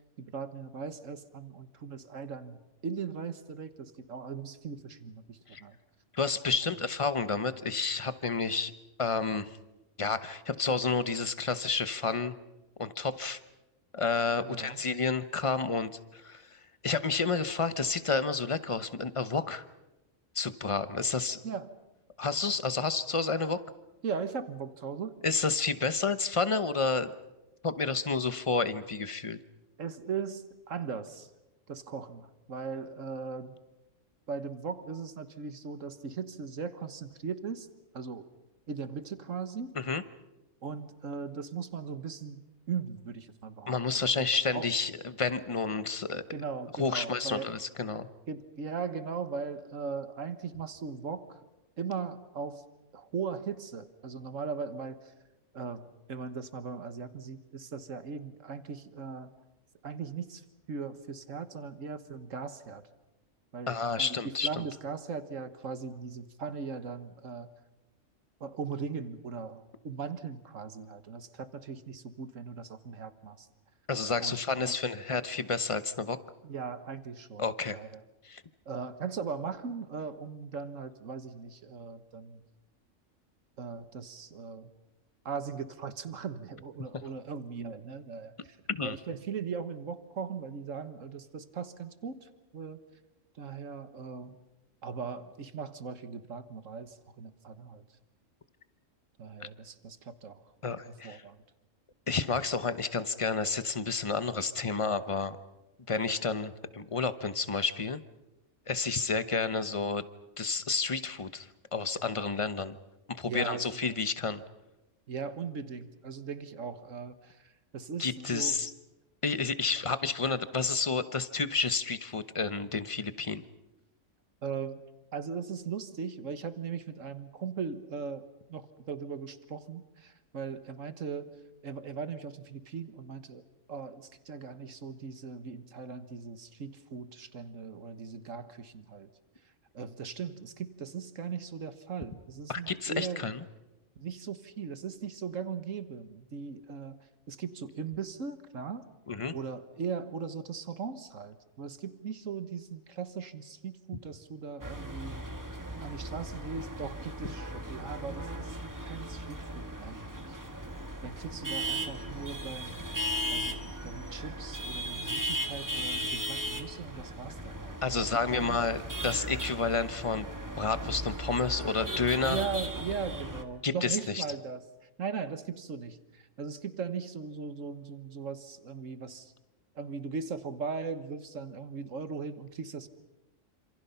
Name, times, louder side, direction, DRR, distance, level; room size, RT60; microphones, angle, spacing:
voice 1, 0.2-5.8 14.4-14.8 21.4-21.7 24.0-25.2 29.8-31.3 31.7-33.6 34.3-37.7 37.9-38.3 38.7-39.7 40.6-43.8 44.1-44.3 44.5-44.7 46.3-47.5 48.3-51.4 51.8-52.6 52.9-55.1 55.5-59.3 59.8-62.8 63.5-67.5 68.4-73.5 74.2-74.8 76.4-78.0 78.6-82.4 83.6-84.7 85.2-92.8 93.3-94.4 94.8-97.8 99.2-101.4 113.3-114.0 115.1-118.6 124.4-124.8 125.1-128.2 128.5-131.3 131.6-133.4 133.7-139.1 139.7-143.3 144.0-147.0 147.3-148.9 149.3-155.2 155.8-158.6 158.8-160.4 161.0-162.9 163.3-168.6 172.2-174.6 175.0-179.3 179.7-182.9, right 6 dB, 80° right, 11 dB, 1.8 m, -39 dB
voice 2, 6.1-8.7 9.0-9.6 10.0-12.3 12.8-13.4 13.9-16.4 16.8-19.6 20.3-21.4 22.2-23.6 25.2-27.1 27.6-29.4 39.7-40.0 43.7-46.2 46.8-48.1 63.7-64.5 73.9-76.2 77.4-77.8 78.2-78.4 88.7-89.0 99.4-99.5 100.6-101.2 102.1-105.4 105.9-108.0 108.7-110.0 110.4-112.8 113.2-114.4 118.0-118.7 119.2-123.4 142.5-143.4 149.1-149.3 167.8-170.3 170.6-172.4 173.6-174.2, left 4 dB, 25° left, 13 dB, 0.9 m, -30 dB
sound 1, 154.6-173.4, right 1 dB, 15° right, 1.5 m, -37 dB
27.5 x 27.0 x 5.7 m, 1.0 s
omnidirectional pair, 1.3 m